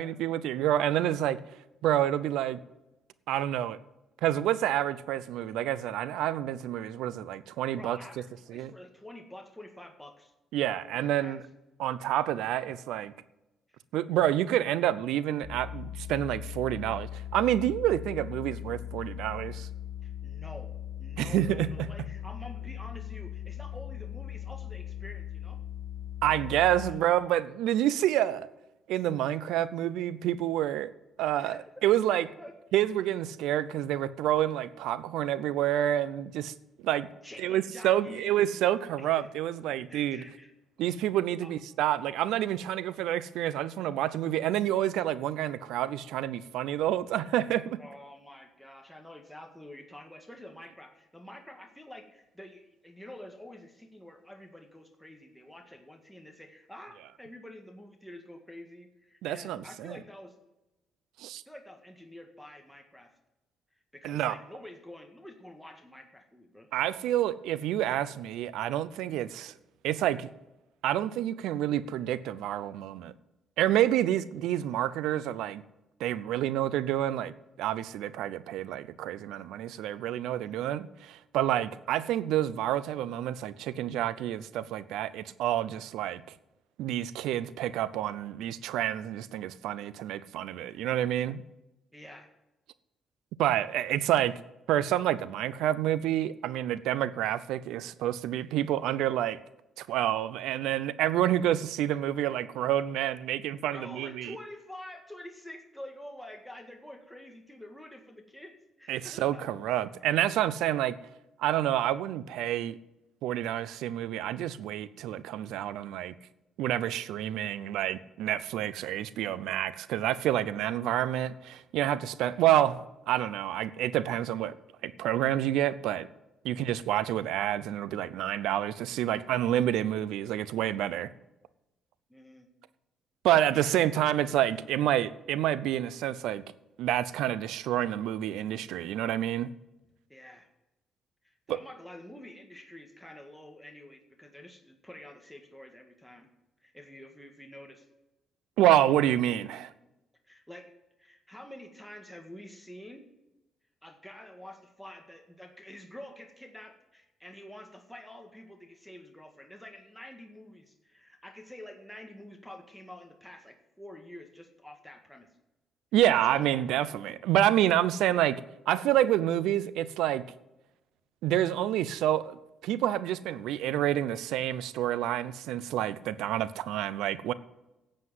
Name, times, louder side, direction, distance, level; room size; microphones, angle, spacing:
voice 1, 0.0-1.4 1.8-2.6 3.3-3.8 4.2-8.0 8.5-8.7 10.5-11.4 11.8-13.1 13.9-19.7 21.2-21.9 26.2-28.5 28.9-30.9 31.2-32.3 32.7-36.5 36.8-37.1 37.4-40.2 40.8-47.8 59.2-60.0 61.2-61.4 64.0-64.3 66.7-69.5 69.8-70.3 70.8-73.1 73.6-75.6 76.0-86.2 86.8-91.4 93.4-94.3 94.7-99.4 99.8-104.3 108.9-111.0 111.4-112.7 113.2-116.1 116.6-124.6 124.8-126.1 126.4-131.1 133.2-136.4 136.8-139.5 141.5-141.6 148.6-149.7 165.9-170.2 171.2-172.4 172.6-177.3, right 12 dB, 90° right, 0.5 m, -28 dB
voice 2, 7.8-10.3 11.2-11.4 13.7-13.8 20.0-20.7 21.0-25.6 26.7-27.0 31.4-31.6 32.1-32.5 37.2-38.5 39.0-39.3 39.9-40.5 41.4-41.6 47.8-60.4 61.5-63.1 63.7-66.7 80.4-80.6 91.9-92.3 103.6-109.4 126.5-126.8 132.1-132.5 133.5-134.1 140.1-140.5 141.2-146.3 146.6-147.9 150.2-150.7 151.0-153.0 153.8-165.3 166.1-166.9, left 1 dB, ahead, 1.8 m, -48 dB
sound 1, 15.4-26.9, left 10 dB, 20° left, 3.0 m, -39 dB
11.5 x 7.8 x 7.6 m
cardioid pair, 90°, 0 cm